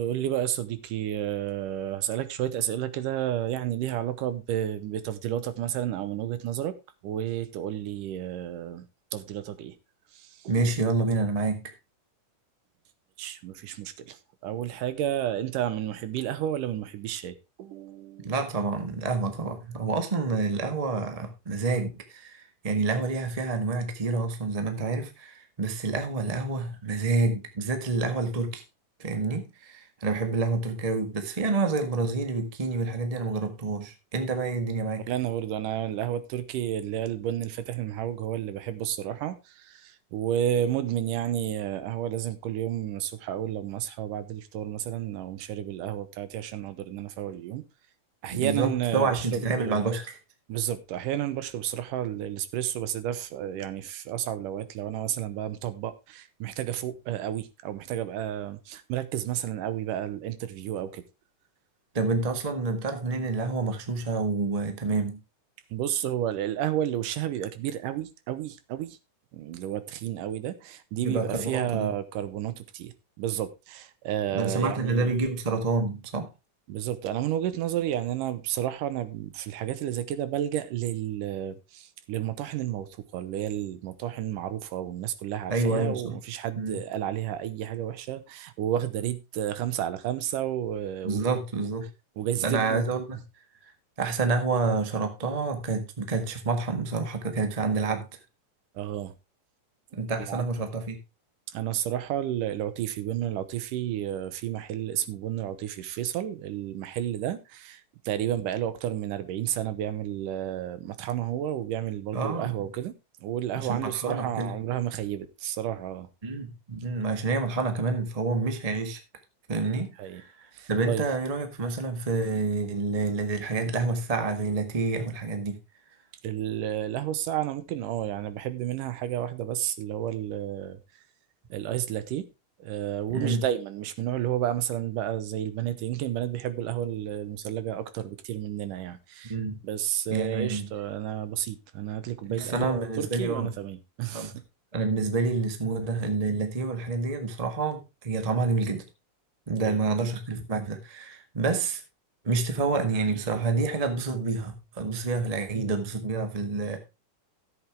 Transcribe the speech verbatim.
قول لي بقى يا صديقي، آه، هسألك شوية أسئلة كده، يعني ليها علاقة ب- بتفضيلاتك مثلا أو من وجهة نظرك، وتقول لي آه، تفضيلاتك إيه. ماشي، يلا بينا، انا معاك. ماشي، مفيش مشكلة. أول حاجة، أنت من محبي القهوة ولا من محبي الشاي؟ لا طبعا القهوة، طبعا هو اصلا القهوة مزاج. يعني القهوة ليها فيها انواع كتيرة اصلا زي ما انت عارف. بس القهوة القهوة مزاج، بالذات القهوة التركي. فاهمني؟ انا بحب القهوة التركاوي، بس في انواع زي البرازيلي والكيني والحاجات دي انا مجربتهاش. انت بقى ايه الدنيا والله معاك؟ أنا برضه أنا القهوة التركي اللي هي البن الفاتح المحوج هو اللي بحبه الصراحة. ومدمن يعني، آه، قهوة لازم كل يوم الصبح أول لما أصحى بعد الفطار مثلا أو شارب القهوة بتاعتي عشان أقدر إن أنا أفوق اليوم. أحيانا بالظبط، آه، فهو عشان بشرب. تتعامل مع البشر. بالظبط، احيانا بشرب بصراحه ال- الاسبريسو، بس ده في يعني في اصعب الاوقات، لو انا مثلا بقى مطبق محتاج افوق آه، قوي، او محتاج ابقى مركز مثلا قوي بقى الانترفيو او كده. طب انت اصلا بتعرف منين إن القهوة مغشوشة وتمام؟ بص، هو ال- القهوه اللي وشها بيبقى كبير قوي قوي قوي، اللي هو تخين قوي ده، دي يبقى بيبقى كربوناتو دي. فيها كربونات كتير بالظبط. انا آه سمعت ان ده يعني بيجيب سرطان، صح؟ بالظبط، انا من وجهة نظري يعني، انا بصراحة انا في الحاجات اللي زي كده بلجأ لل للمطاحن الموثوقة، اللي هي المطاحن المعروفة والناس كلها ايوه عارفاها ايوه صح. ومفيش حد مم. قال عليها أي حاجة وحشة، وواخدة ريت خمسة على خمسة و... و... بالظبط بالظبط. وجايزة انا عايز ال... اقول لك، احسن قهوه شربتها كانت ما كانتش في مطحن بصراحه، كانت في عند العبد. اه. انت احسن قهوه شربتها فيه؟ انا الصراحه العطيفي، بن العطيفي، آه، في محل اسمه بن العطيفي في فيصل. المحل ده تقريبا بقاله اكتر من أربعين سنه بيعمل آه، مطحنه هو، وبيعمل برضو اه، قهوه وكده. والقهوه عشان عنده الصراحه مطحنه كده. عمرها ما خيبت الصراحه. مم. مم. عشان هي مطحنه كمان، فهو مش هيعيشك. فاهمني؟ حقيقي. طب انت طيب. ايه رايك في مثلا في ال- ال- الحاجات القهوه الساقعه زي اللاتيه والحاجات دي؟ ال- القهوه الساقعه انا ممكن اه يعني بحب منها حاجه واحده بس، اللي هو ال- الايس لاتيه. آه، ومش مم. دايما، مش من النوع اللي هو بقى مثلا بقى زي البنات، يمكن البنات بيحبوا القهوه المثلجه اكتر بكتير مننا يعني. مم. بس آه، يعني قشطة، أنا بسيط، أنا هاتلي كوباية بس انا قهوة بالنسبه لي تركي وأنا اه تمام. آه. انا بالنسبه لي اللي اسمه ده ال- اللاتيه والحاجات دي بصراحه هي طعمها جميل جدا. ده أيوة. ما اقدرش اختلف معاك ده. بس مش تفوقني يعني بصراحة، دي حاجة اتبسط بيها، اتبسط بيها في العيد، اتبسط بيها في ال...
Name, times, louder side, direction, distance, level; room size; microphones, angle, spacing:
voice 1, 0.0-6.8 7.0-9.8 10.1-10.7 13.2-18.3 35.1-47.6 48.2-49.9 50.5-61.0 65.7-69.0 69.3-75.2 76.7-91.4 92.2-92.9 98.8-99.1 100.2-100.5 101.5-112.9 113.2-116.1 120.0-120.2 120.5-121.1 126.2-130.8 131.5-132.3 132.6-139.4 139.6-144.3 149.6-149.8, right 11 dB, 85° right, 2.5 m, -31 dB
voice 2, 10.5-11.7 18.2-28.6 29.0-35.0 48.3-50.2 61.9-65.2 71.0-71.9 74.3-76.3 85.5-86.1 86.6-86.8 91.0-91.9 92.4-93.2 94.0-98.1 99.9-101.0 112.1-112.5 113.6-114.5 116.2-119.0 119.5-125.6 133.1-133.4 139.3-139.6 140.1-140.7 142.2-143.5 144.1-144.3 144.7-148.8 149.5-151.8 152.2-156.8, right 3 dB, 60° right, 0.4 m, -28 dB
13.5 x 7.9 x 3.5 m
omnidirectional pair, 3.7 m